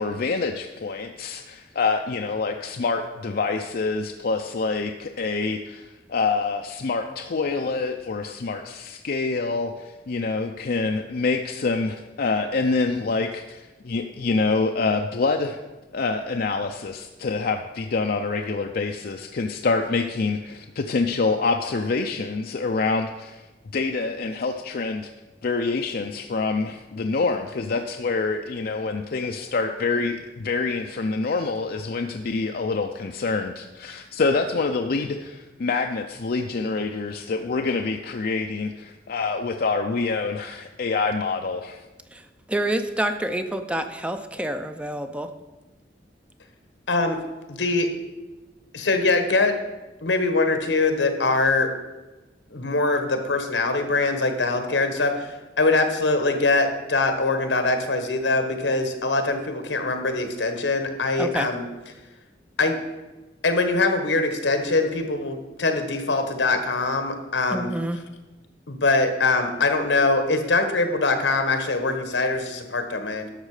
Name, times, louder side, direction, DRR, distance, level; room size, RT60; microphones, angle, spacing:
voice 1, 0.0-9.7 10.1-15.6 15.9-23.4 23.7-25.1 25.4-41.8, left 4 dB, 55° left, 4 dB, 0.5 m, -26 dB
voice 2, 42.5-45.3 61.2-61.5 67.5-68.0, right 1 dB, 5° right, 8 dB, 0.4 m, -27 dB
voice 3, 47.5-47.9 48.7-49.5 50.0-51.7 52.5-61.9 62.6-62.7 63.4-67.7 68.7-73.3, left 3 dB, 85° left, 7 dB, 1.3 m, -23 dB
11.5 x 6.5 x 4.9 m, 1.1 s
head